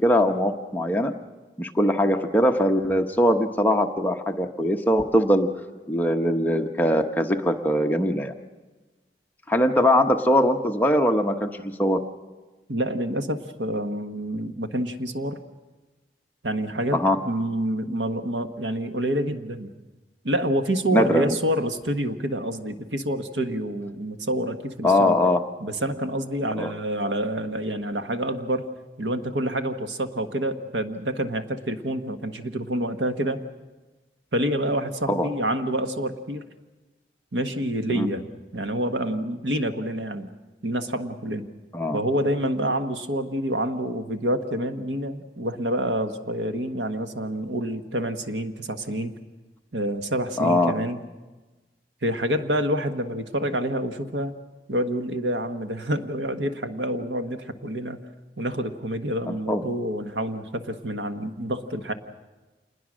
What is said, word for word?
فاكرها او مواقف معينه، مش كل حاجه فاكرها. فالصور دي بصراحه بتبقى حاجه كويسه وبتفضل ل- ل- ل- ك- كذكرى ك- جميله يعني. هل انت بقى عندك صور وانت صغير ولا ما كانش في صور؟ لا للأسف آم، ما كانش فيه صور، يعني حاجات اها. م- ما ما يعني قليلة جدا. لا هو في صور اللي هي نادره. الصور الاستوديو كده، قصدي في صور استوديو متصور اكيد في اه الاستوديو. اه بس انا كان قصدي على اه. على يعني على حاجه اكبر، اللي هو انت كل حاجه بتوثقها وكده، فده كان هيحتاج تليفون، فما كانش فيه تليفون وقتها كده. فليا بقى واحد صاحبي طبعا. عنده بقى صور كتير، ماشي ليا، مم. يعني هو بقى م- لينا كلنا، يعني لينا اصحابنا كلنا. اه. فهو دايما بقى عنده الصور دي، وعنده فيديوهات كمان لينا واحنا بقى صغيرين، يعني مثلا نقول ثمان سنين تسع سنين آه، سبع سنين اه. كمان. في حاجات بقى الواحد لما بيتفرج عليها او يشوفها يقعد يقول ايه ده يا عم ده ده يقعد يضحك بقى، ونقعد نضحك كلنا وناخد الكوميديا بقى من طبعا. الموضوع، ونحاول نخفف من عن ضغط الحياة.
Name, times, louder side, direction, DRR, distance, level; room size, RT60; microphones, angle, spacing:
voice 1, 0.0-1.1 1.6-5.5 5.9-8.3 9.5-12.0 16.9-17.2 20.9-21.3 24.8-25.4 26.5-26.7 35.1-35.3 37.9-38.1 41.7-42.0 50.4-50.7 59.3-59.6, left 1 dB, 10° left, 3 dB, 1.0 m, -21 dB
voice 2, 12.7-15.4 16.4-19.7 20.2-25.2 25.6-28.7 29.0-33.4 34.3-36.4 37.3-38.2 38.5-40.3 40.6-41.5 41.9-49.1 49.7-51.0 52.0-54.4 54.7-58.0 58.4-61.9, right 1 dB, 85° right, 7 dB, 1.4 m, -27 dB
27.5 x 20.5 x 6.3 m, 1.2 s
head